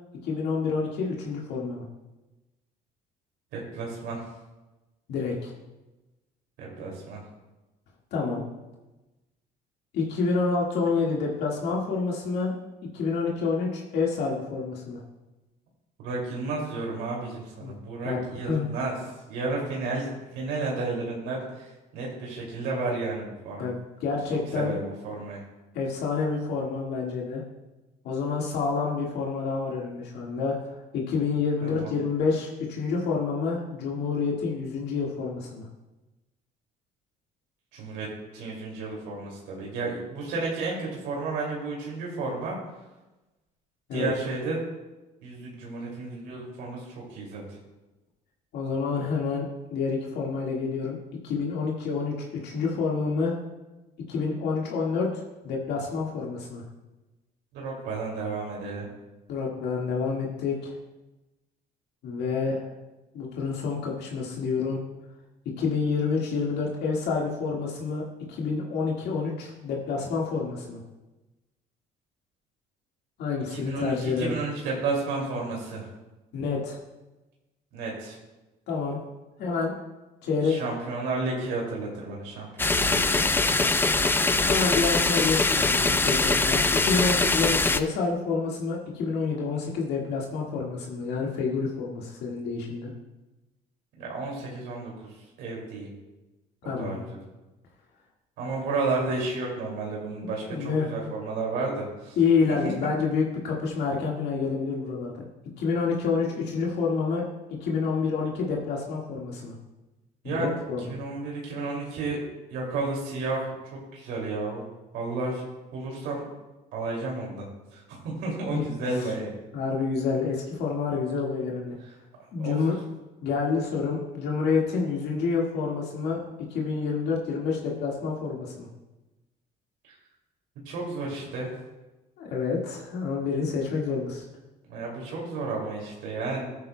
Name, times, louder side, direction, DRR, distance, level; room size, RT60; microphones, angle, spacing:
voice 1, 0.2-1.8 5.1-5.5 8.1-8.4 9.9-12.5 12.9-15.0 17.6-17.8 18.0-18.7 23.6-24.7 25.7-27.4 28.0-30.6 30.9-35.6 43.9-44.1 48.5-51.0 51.2-53.4 54.1-56.6 59.3-60.8 62.0-62.6 63.1-64.8 65.6-68.0 68.3-70.8 73.2-74.4 76.3-76.8 78.7-79.0 79.4-79.7 80.2-80.6 84.4-92.9 96.7-97.0 100.5-101.1 102.2-105.3 105.6-107.3 107.6-109.5 110.2-111.0 118.5-118.8 119.5-121.8 122.3-122.8 123.2-126.2 126.5-128.7 132.2-134.2, left 5 dB, 80° left, -2 dB, 1.8 m, -28 dB
voice 2, 3.5-4.2 6.6-7.2 16.0-18.9 19.3-23.7 24.5-25.4 31.6-31.9 37.7-42.6 43.9-44.6 45.2-47.6 57.5-58.9 73.5-75.9 77.7-78.2 80.4-84.5 94.0-95.1 95.4-95.9 96.6-97.2 98.4-102.2 102.6-102.7 110.2-110.5 110.9-112.2 112.5-114.6 114.9-115.4 115.7-116.3 116.7-117.5 117.7-119.3 121.8-121.9 122.4-122.6 129.9-130.0 130.7-131.5 134.7-136.4, right 3 dB, 90° right, -3 dB, 2.5 m, -32 dB
Toothing Machine, 82.6-87.8, left 3 dB, 15° left, 0.4 m, -23 dB
13.5 x 9.3 x 2.2 m, 1.1 s
cardioid pair, 110°, 17 cm